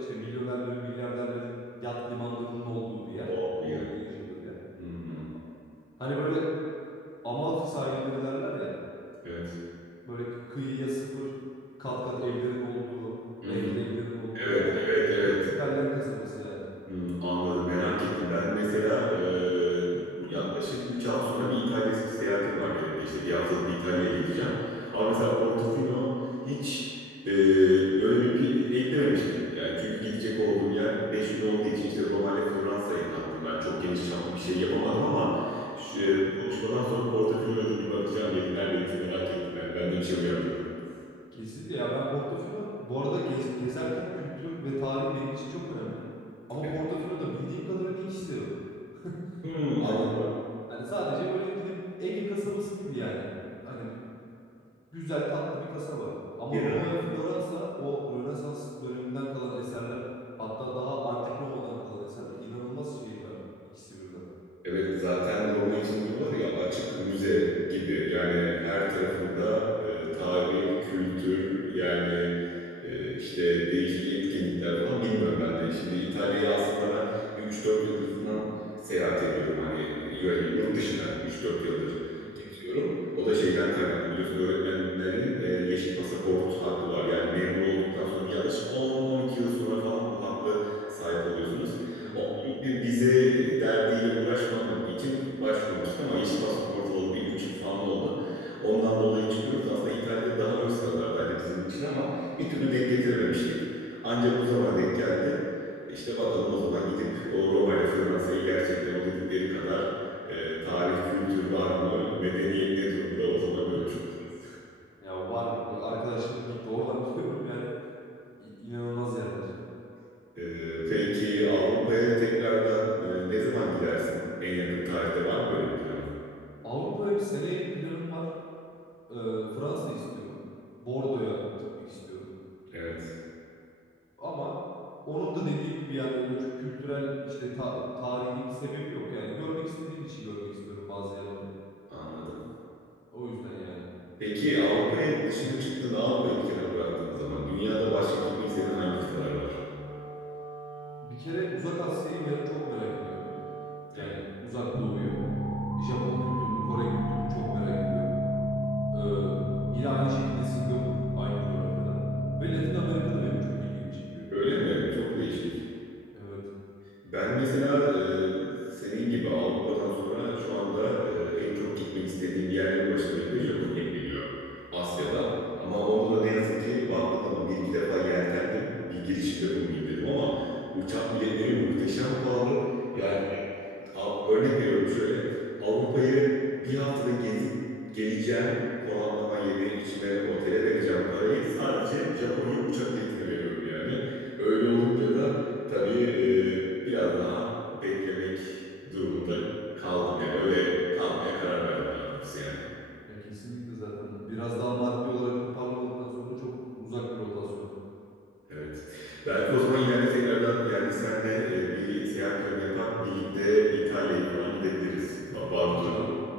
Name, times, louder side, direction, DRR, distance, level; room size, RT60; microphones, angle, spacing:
voice 1, 0.1-3.3 3.6-4.5 6.0-6.5 7.2-8.7 10.1-11.3 11.8-13.1 13.5-14.8 15.6-16.6 20.2-20.5 35.9-36.2 41.3-46.0 46.5-48.5 49.0-49.1 49.8-50.1 50.7-51.7 52.0-53.3 53.6-54.0 54.9-56.1 56.4-60.0 60.4-63.3 63.7-64.2 78.2-78.4 82.2-82.5 92.0-92.4 113.7-114.0 115.0-117.7 118.4-119.5 126.6-128.3 129.1-130.3 130.8-131.4 131.7-132.3 134.2-134.6 135.1-141.5 143.1-143.9 151.0-153.2 153.9-155.1 155.8-158.1 158.9-159.4 159.7-161.9 162.4-164.3 166.1-166.4 173.4-173.8 175.1-175.2 182.9-183.1 203.1-207.6 215.7-216.2, right 1 dB, 25° left, -7 dB, 0.6 m, -33 dB
voice 2, 3.3-3.8 4.8-5.3 9.2-9.6 13.4-13.7 14.3-15.5 16.9-19.9 20.3-26.1 26.4-26.8 27.2-40.6 46.6-46.7 49.4-50.3 56.5-56.7 64.6-78.4 78.8-105.4 105.9-113.9 114.4-114.6 120.4-126.1 132.7-133.0 141.9-142.4 144.2-149.6 153.9-154.1 164.3-165.6 167.0-168.5 168.7-174.3 174.7-175.3 175.6-183.4 183.9-187.6 187.9-197.5 197.8-199.4 199.8-202.6 208.5-215.9, equal, 50° right, -11 dB, 0.7 m, -28 dB
Wind instrument woodwind instrument, 148.0-154.1, right 2 dB, 25° right, 0.3 m, -41 dB
sound 1, 154.7-164.0, equal, 85° right, 0.5 m, -30 dB
5.2 x 2.0 x 2.6 m, 2.5 s
head